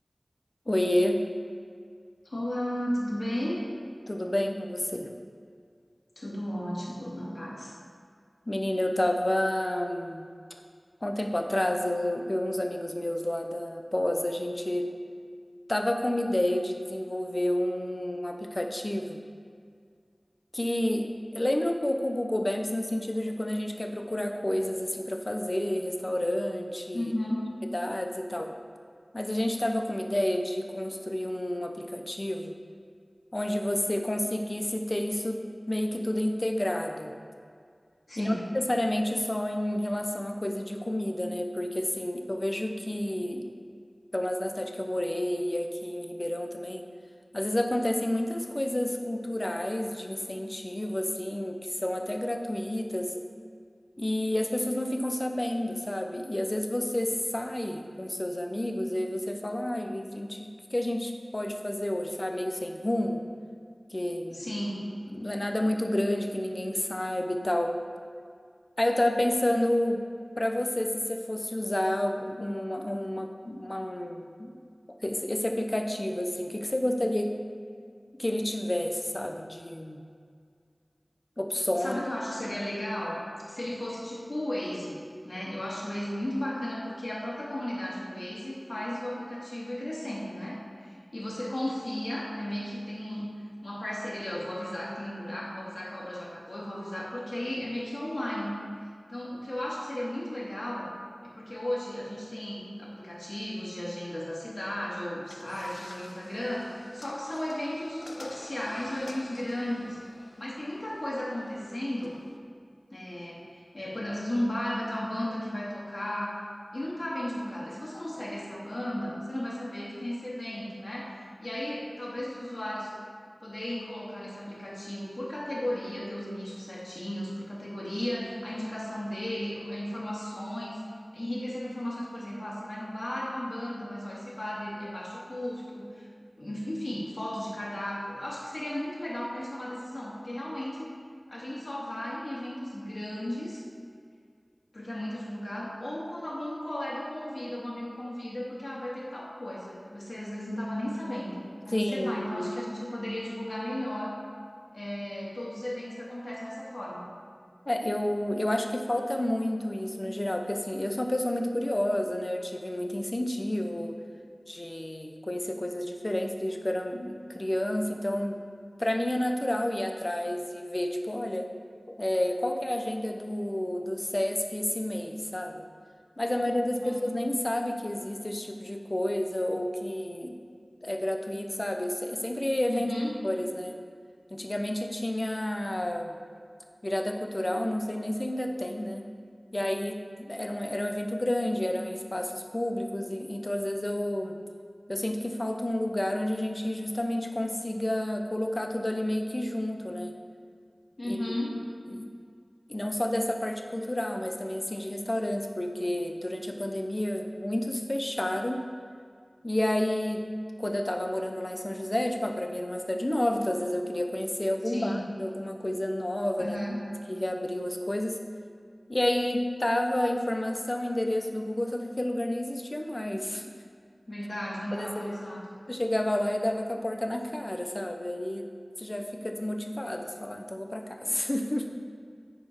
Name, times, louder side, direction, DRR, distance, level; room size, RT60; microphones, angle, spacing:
voice 1, 0.7-1.2 4.1-5.1 8.5-10.3 11.0-14.9 15.7-19.2 20.5-27.1 27.7-28.5 29.1-32.6 33.3-37.1 38.2-43.5 44.1-46.8 47.3-53.2 54.0-63.2 63.9-64.5 65.1-67.7 68.8-70.0 70.4-74.5 75.0-77.3 78.2-80.0 81.4-82.0 151.7-152.5 157.7-164.0 164.5-168.4 168.8-171.5 171.9-175.6 176.2-180.4 180.8-182.9 183.2-183.8 184.3-186.2 186.8-189.1 189.5-194.4 194.9-200.2 201.0-201.5 201.9-202.1 202.7-208.6 209.4-210.3 210.6-216.6 217.1-218.2 218.9-223.4 224.7-225.1 225.7-228.5 228.8-231.7, left 1 dB, 40° left, 3 dB, 0.8 m, -30 dB
voice 2, 2.2-3.6 6.2-7.7 26.9-27.5 38.1-38.4 64.3-64.9 81.8-93.3 93.6-98.6 99.1-100.9 101.2-110.0 110.4-112.2 112.9-116.4 116.7-122.9 123.4-130.8 131.1-136.1 136.4-140.9 141.3-143.6 144.7-154.1 154.7-157.1 176.7-177.0 182.7-183.1 201.0-201.5 214.6-215.1 216.4-216.8 224.1-225.4, left 1 dB, 65° left, -6 dB, 2.2 m, -35 dB
sound 1, 105.2-112.4, left 1 dB, 90° left, 0.6 m, -49 dB
10.0 x 4.4 x 5.4 m, 2.2 s
wide cardioid pair, 45°, 0 cm